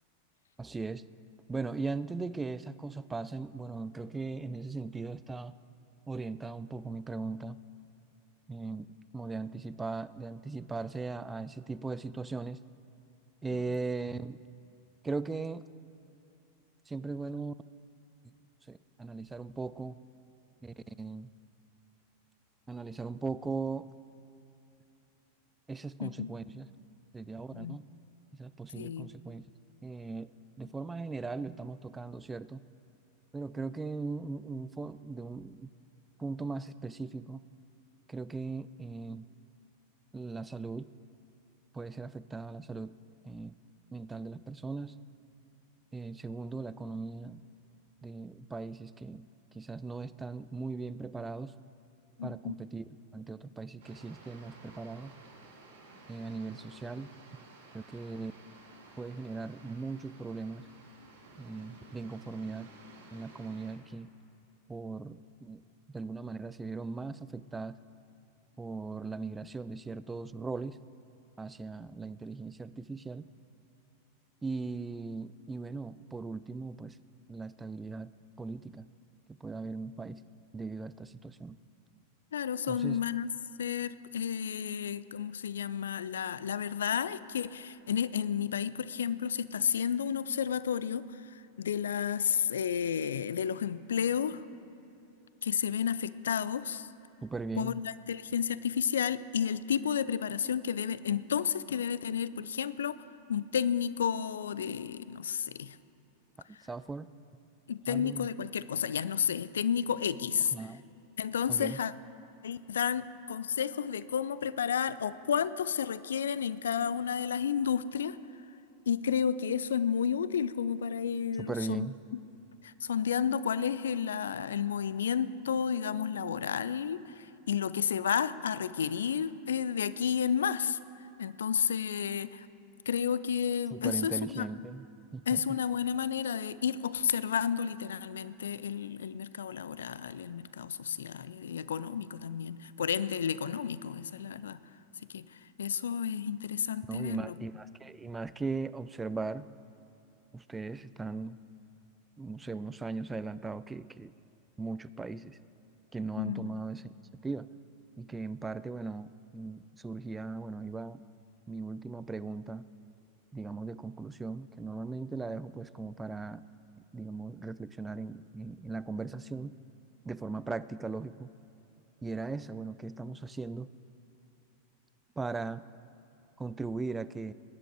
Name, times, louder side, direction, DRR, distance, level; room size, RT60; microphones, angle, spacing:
voice 1, 0.6-1.0 1.5-5.5 6.1-7.6 8.5-12.6 13.4-14.4 15.0-15.6 16.9-17.5 18.7-20.0 20.6-21.3 22.7-23.9 25.7-26.7 27.1-27.8 28.4-29.5 29.8-30.3 30.6-32.6 33.3-35.7 36.2-37.4 38.1-39.3 40.1-40.9 41.7-43.0 43.2-43.6 43.9-44.9 45.9-47.4 48.0-49.3 49.5-51.5 52.2-55.1 56.1-57.1 57.7-58.3 59.0-60.7 61.4-62.7 63.1-64.1 64.7-65.6 65.9-67.8 68.6-70.8 71.4-73.3 74.4-77.0 77.3-78.1 78.4-78.9 79.4-80.2 80.5-81.6 82.7-83.0 97.2-97.8 106.6-107.1 107.9-108.3 110.5-110.8 111.5-111.8 121.4-122.0 133.7-134.9 135.1-135.4 146.9-149.5 150.3-151.4 152.2-154.1 154.6-155.4 155.9-156.9 157.2-157.5 158.0-161.0 161.5-162.7 163.3-166.4 166.9-169.5 170.0-171.3 172.0-173.7 175.2-175.6 176.4-177.3, right 4 dB, 10° right, 16 dB, 0.4 m, -38 dB
voice 2, 26.0-26.3 27.5-27.8 28.8-29.1 52.2-52.6 82.3-83.3 83.6-91.0 91.6-94.4 95.4-96.9 97.6-103.0 103.3-105.8 107.7-110.5 111.2-111.9 112.4-118.2 118.9-121.9 122.6-130.8 131.2-132.5 132.9-134.5 135.3-144.6 145.1-145.2 145.6-147.3 156.2-156.5, left 8 dB, 65° left, 16 dB, 0.4 m, -31 dB
sound 1, 53.8-63.8, right 2 dB, 60° right, 3.6 m, -55 dB
20.5 x 10.0 x 4.7 m, 2.9 s
figure-of-eight pair, 90°, 0 cm